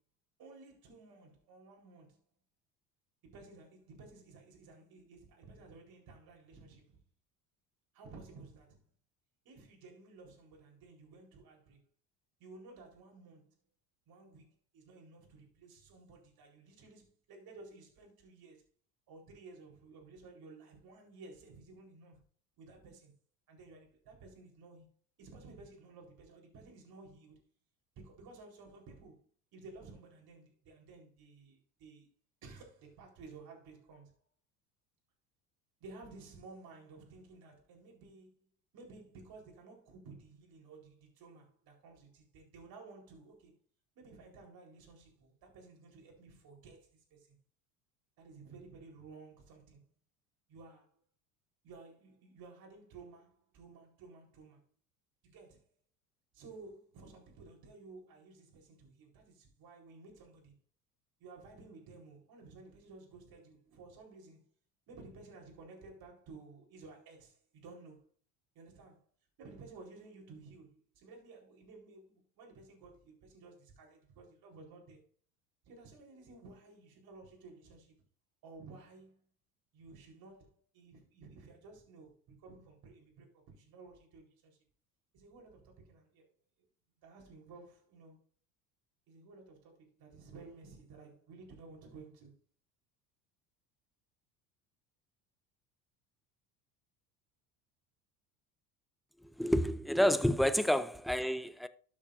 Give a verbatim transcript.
only two months or one month, the person is the person is, is, is, is, an, is, is the person has already entered that relationship. How possible is that? If you genuinely love somebody and then you went through heartbreak, you will know that one month, one week is not enough to replace somebody that you literally, like, let's just say you spend two years or three years of, of relationship in your life. One year self is even enough with that person, and then you are, that person is not. It's possible the person is not love the person, or the person is not healed, because because some some people, if they love somebody and then they, and then the the the pathways or heartbreak comes, they have this small mind of thinking that and maybe maybe because they cannot cope with the healing or the, the trauma that comes with it, they, they will now want to, okay, maybe if I enter a relationship, oh, that person is going to help me forget this person. That is a very, very wrong something. You are you are you, you are having trauma, trauma, trauma, trauma. You get? So for some people, they'll tell you, I use this person to heal. That is why when you meet somebody, you are vibing with them, oh, all of a sudden the person just ghosted you for some reason. Maybe the person has reconnected back to his or her ex. You don't know. You understand? Maybe the person was using you to heal. So immediately, when the person got healed, the person just discarded because the love was not there. So there's so many reasons why you should not rush into a relationship, or why you should not, if if, if you are just, you know, recovering from a breakup, you should not rush into a relationship. It's a whole lot of topic and yeah, that has to involve, you know, it's a whole lot of topic that is very messy that I really do not want to go into. Yeah, that's good. But I think I've I, I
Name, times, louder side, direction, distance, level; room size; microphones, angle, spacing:
voice 1, 0.4-2.2 3.2-7.0 7.9-8.8 9.4-11.8 12.4-13.6 14.1-18.6 19.1-22.2 22.6-23.1 23.5-24.9 25.2-27.4 28.0-29.3 29.5-32.1 32.4-34.2 35.8-38.4 38.7-43.6 44.0-47.4 48.2-49.8 50.5-51.0 51.6-54.6 55.2-55.7 56.3-60.5 61.2-64.5 64.9-68.1 68.5-69.0 69.4-75.0 75.6-77.9 78.4-79.2 79.7-84.6 85.1-86.3 87.0-88.2 89.1-92.4 100.6-100.7, right 3 dB, 50° right, 4.3 m, -54 dB
voice 2, 99.4-101.7, equal, ahead, 0.6 m, -29 dB
12.5 x 7.5 x 2.7 m
hypercardioid pair, 75°, 46 cm